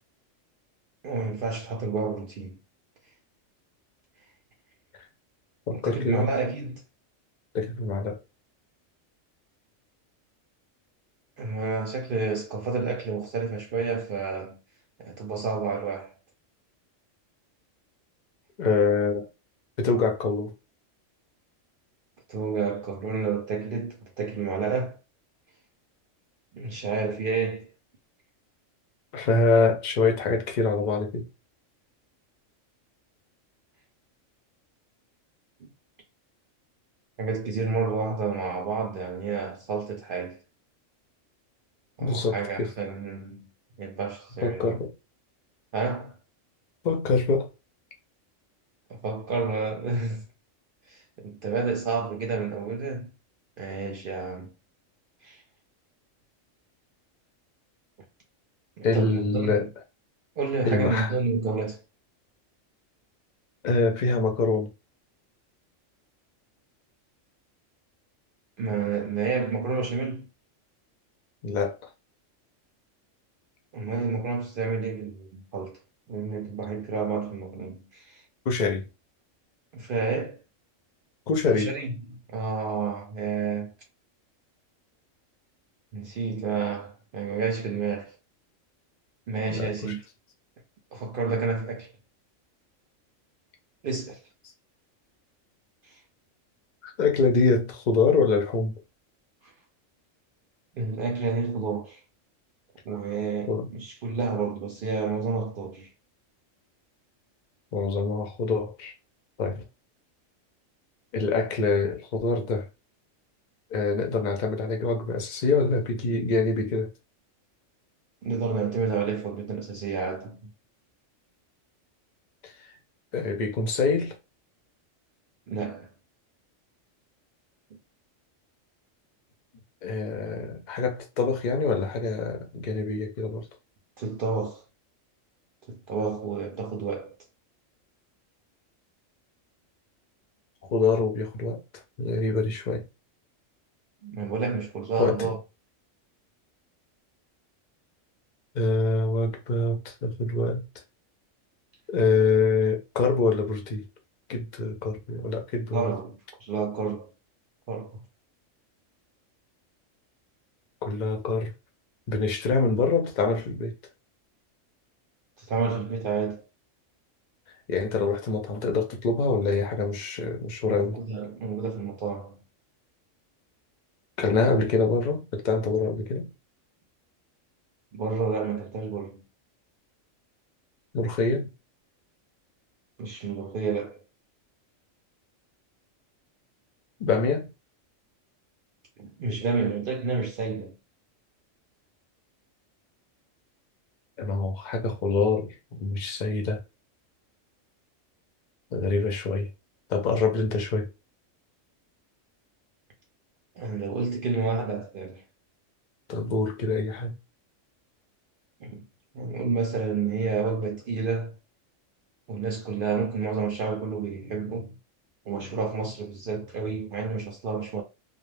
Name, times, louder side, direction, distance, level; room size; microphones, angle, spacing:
voice 1, 1.0-2.6 5.8-6.8 11.4-14.6 15.0-16.1 22.3-25.0 26.5-27.7 35.6-35.7 37.2-40.4 42.0-43.5 43.8-44.8 45.7-46.1 48.9-50.3 50.9-53.1 53.6-54.5 55.2-55.4 58.8-59.7 60.4-61.8 68.6-70.3 73.7-75.8 76.1-78.2 79.7-80.4 81.5-83.7 85.9-88.1 89.3-90.0 90.9-91.9 93.8-94.2 95.8-96.0 99.4-99.5 100.7-102.0 102.9-105.9 118.2-120.5 125.5-125.9 134.0-134.6 135.7-137.1 144.0-145.4 155.7-157.1 157.7-158.0 165.4-166.4 170.7-172.4 177.9-179.2 183.0-184.0 189.0-190.8 203.6-205.2 208.6-208.8 209.1-211.4 212.3-214.7 215.3-217.8, right 4 dB, 65° right, 0.5 m, -30 dB
voice 2, 5.7-6.3 7.5-8.2 18.6-19.3 19.8-20.5 29.1-31.3 42.0-42.7 44.4-44.9 46.8-47.5 58.8-59.7 60.6-61.1 63.6-64.7 71.4-71.8 78.5-78.9 81.3-81.7 89.5-89.9 96.8-98.7 103.5-103.7 107.7-108.9 109.4-109.6 111.1-112.7 113.7-116.9 122.4-122.5 123.1-124.1 129.8-133.5 140.7-141.6 142.0-142.8 145.0-145.3 148.5-150.6 151.9-153.8 154.3-155.9 160.8-161.5 162.1-163.7 167.7-171.0 174.2-176.3 180.9-181.5 187.0-187.5 194.2-196.6 198.7-199.5 199.9-200.9 206.1-207.1, left 4 dB, 55° left, 0.5 m, -25 dB
2.2 x 2.0 x 3.2 m
omnidirectional pair, 1.3 m